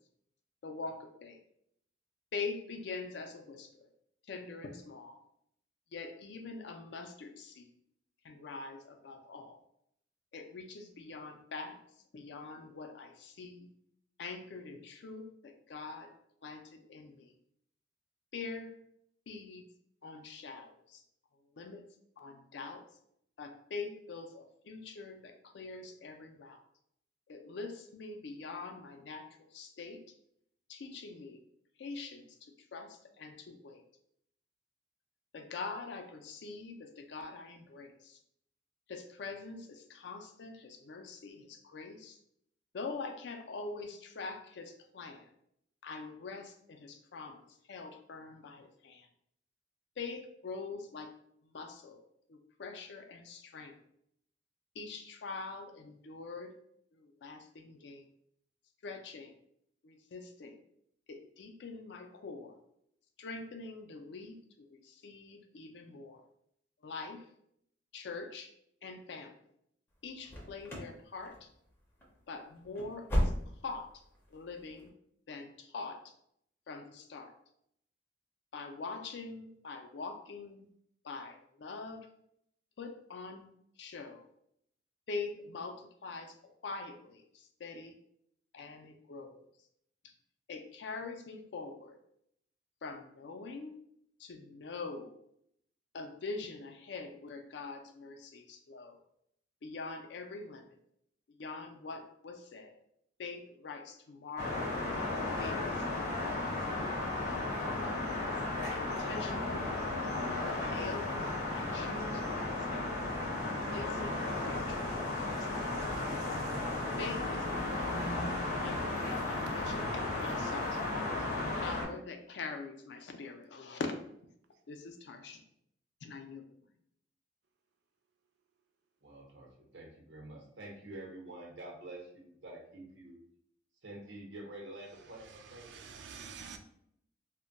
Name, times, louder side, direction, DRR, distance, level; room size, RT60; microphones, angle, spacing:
voice 1, 0.6-1.4 2.3-3.7 4.3-5.2 5.9-7.6 8.3-9.6 10.3-11.8 12.1-13.7 14.2-16.1 16.4-17.1 18.3-18.7 19.3-19.6 20.0-21.0 21.6-21.8 22.2-22.8 23.4-26.6 27.3-29.2 29.5-30.0 30.7-31.4 31.8-32.3 32.7-33.8 35.3-37.9 38.9-42.2 42.7-45.2 45.8-47.4 47.7-49.0 50.0-51.1 51.5-52.0 52.3-53.7 54.8-56.5 57.2-58.0 58.8-59.3 59.8-60.5 61.1-62.5 63.2-64.3 64.7-66.2 66.8-67.2 67.9-68.5 68.8-69.3 70.0-71.4 72.3-73.3 73.6-73.9 74.3-74.9 75.3-76.0 76.7-77.3 78.5-80.6 81.1-82.1 82.8-83.5 83.8-84.2 85.1-86.3 86.6-87.2 87.6-88.0 88.5-89.4 90.5-91.9 92.8-93.7 94.2-95.1 95.9-99.0 99.6-100.6 101.4-102.7 103.2-105.1 105.4-105.7 108.7-109.7 110.3-110.4 110.7-111.3 111.5-112.9 113.7-115.8 116.0-116.2 117.0-118.1 118.6-120.8 121.4-123.9 124.7-125.4 126.0-126.4, left 4 dB, 65° left, 5 dB, 0.4 m, -44 dB
sound 1, 70.2-71.0 71.2-71.7 72.0-72.1 72.6-73.8 74.1-74.2 74.8-74.9, equal, 10° left, 0.5 m, -33 dB
sound 2, 104.4-121.8, left 2 dB, 40° left, 0.8 m, -34 dB
voice 2, 129.0-133.1 133.8-135.7, right 1 dB, 85° right, -1 dB, 0.8 m, -48 dB
voice 3, 135.4-136.6, right 6 dB, 70° right, 6 dB, 0.4 m, -48 dB
2.2 x 2.1 x 3.8 m, 0.71 s
head